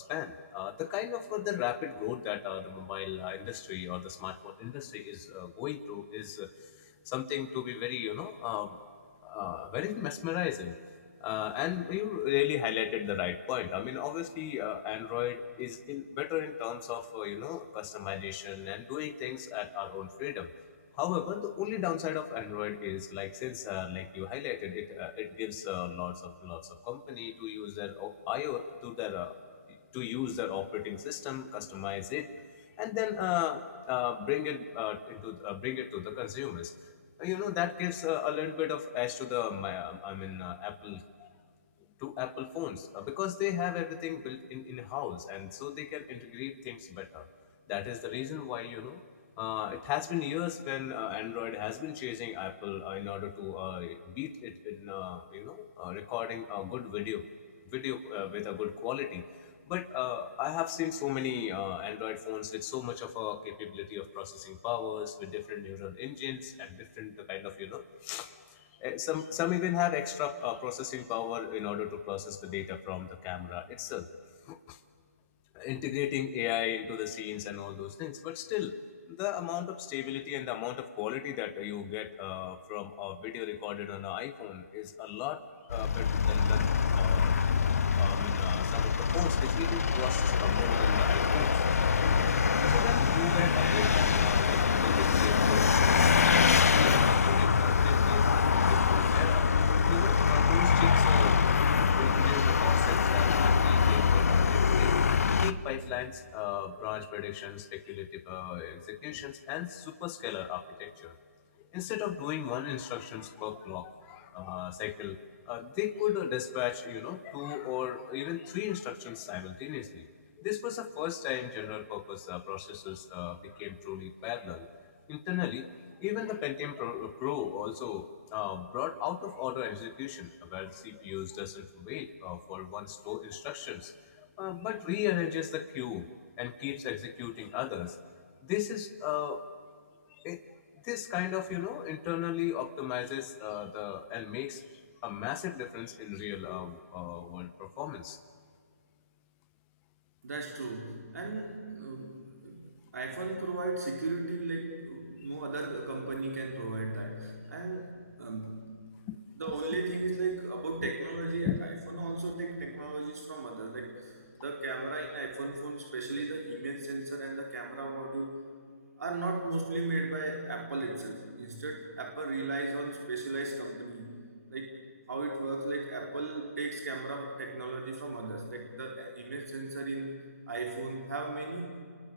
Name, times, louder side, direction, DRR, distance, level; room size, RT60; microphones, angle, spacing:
voice 1, 0.0-8.8 9.2-10.8 11.2-20.5 20.9-29.4 29.9-32.3 32.8-36.9 37.2-41.3 42.0-47.3 47.7-49.0 49.4-57.3 57.7-74.1 74.4-74.8 75.5-78.8 79.1-85.4 85.7-87.4 88.0-91.7 92.1-99.5 99.9-105.0 105.4-111.2 111.6-115.2 115.5-120.1 120.4-124.7 125.1-125.7 126.0-136.1 136.4-138.0 138.4-139.4 140.1-140.4 140.8-144.7 145.0-148.2 159.1-159.2 160.8-160.9 161.4-161.6, left 12 dB, 20° left, 11 dB, 0.8 m, -36 dB
Vehicle, 85.7-105.5, left 6 dB, 60° left, 1.1 m, -24 dB
voice 2, 150.2-158.6 159.3-168.3 169.0-174.2 174.5-174.7 175.1-180.1 180.5-181.6, right 2 dB, 65° right, 1 dB, 4.2 m, -36 dB
30.0 x 22.0 x 9.0 m, 2.1 s
figure-of-eight pair, 145°, 9 cm